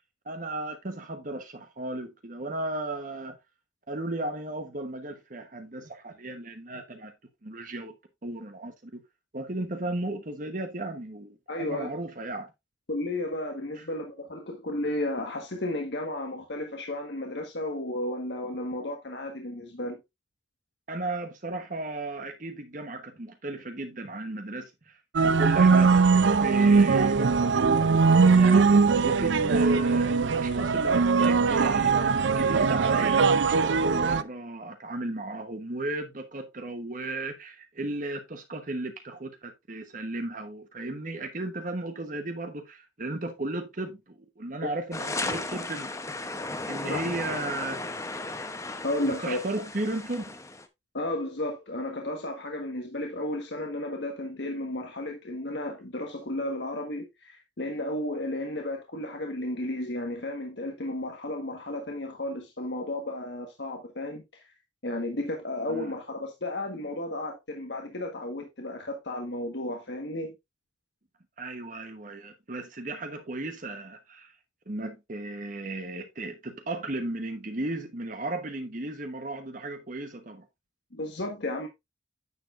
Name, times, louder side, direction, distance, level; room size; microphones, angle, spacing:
voice 1, 0.2-3.4 3.9-7.1 7.4-7.9 8.2-9.0 9.3-12.5 20.9-26.0 26.4-45.9 46.7-47.8 49.1-50.4 65.7-65.9 71.4-74.3 74.7-80.4, right 2 dB, 45° right, 1.2 m, -35 dB
voice 2, 11.5-11.9 12.9-20.0 44.6-44.7 46.9-47.0 48.8-49.4 50.9-64.4 64.8-70.3 80.9-81.7, left 1 dB, 75° left, 1.5 m, -33 dB
Trafalger Square Chinese New Year (Music Performance), 25.1-34.2, right 4 dB, 85° right, 0.5 m, -21 dB
sound 1, 44.9-50.7, left 2 dB, 15° left, 0.8 m, -35 dB
9.7 x 6.9 x 2.5 m
head